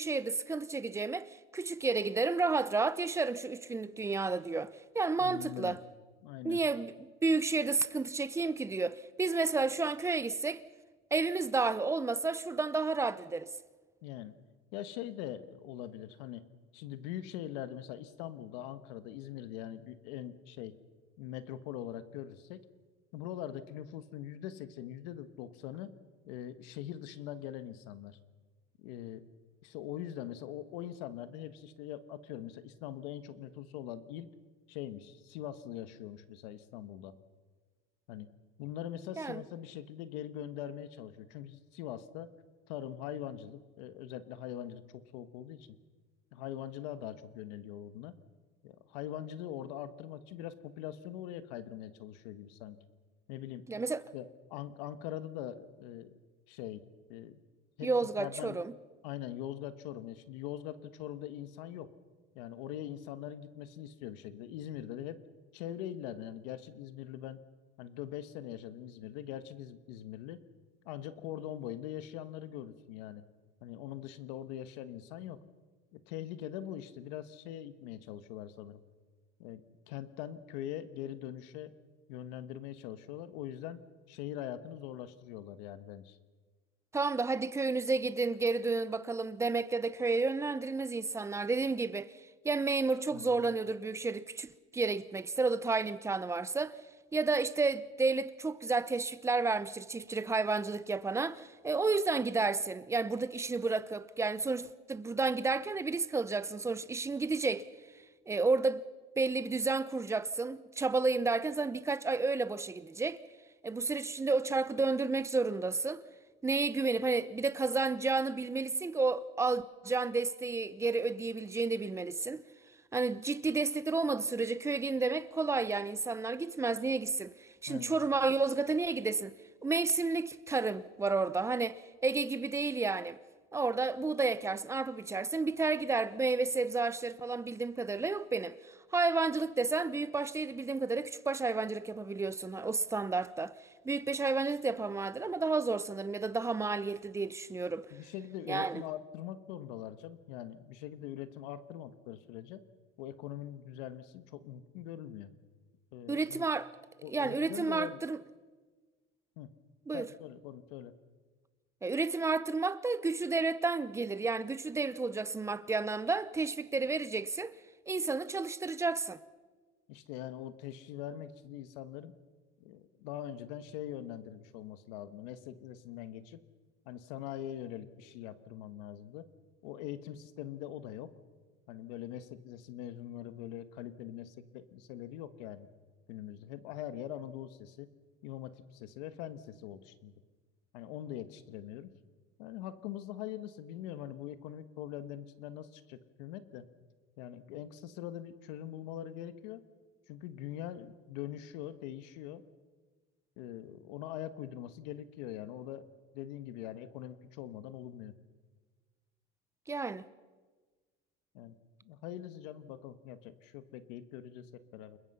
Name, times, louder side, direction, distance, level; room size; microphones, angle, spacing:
voice 1, 0.0-5.8 6.4-10.6 11.1-13.5 39.2-39.4 53.7-54.0 57.8-58.7 86.9-92.1 92.4-96.8 97.1-107.7 108.3-108.8 109.2-113.2 113.6-116.0 116.4-122.4 122.9-129.3 129.6-133.2 133.5-143.5 143.8-147.9 148.5-148.8 156.1-156.7 157.1-158.2 159.9-160.1 161.8-167.5 167.9-169.2 209.7-210.0, right 3 dB, 15° right, 0.8 m, -31 dB
voice 2, 5.2-5.8 6.2-6.6 14.0-14.3 14.7-16.5 16.7-20.8 21.2-22.6 23.1-25.9 26.2-28.2 28.8-29.2 29.6-34.3 34.7-37.1 38.1-38.3 38.6-42.3 42.7-45.7 46.3-48.1 48.6-52.8 53.3-53.7 54.1-56.1 56.5-56.8 57.1-57.4 57.8-57.9 58.2-58.6 59.0-61.9 62.3-65.2 65.5-67.4 67.8-70.4 70.8-73.2 73.6-75.4 75.9-78.8 79.4-81.7 82.1-83.8 84.1-86.2 93.1-93.3 127.7-128.0 147.9-152.6 153.0-155.3 155.9-156.4 157.0-158.0 159.4-159.5 159.9-161.0 169.9-172.1 172.6-176.4 176.9-179.3 179.6-181.1 181.7-185.7 186.1-187.9 188.2-190.1 190.7-191.9 192.4-196.7 197.2-199.6 200.1-202.4 203.4-205.9 206.1-208.1 211.3-211.5 211.8-215.0, left 11 dB, 90° left, 1.5 m, -42 dB
29.0 x 21.0 x 5.6 m
cardioid pair, 130°, 21 cm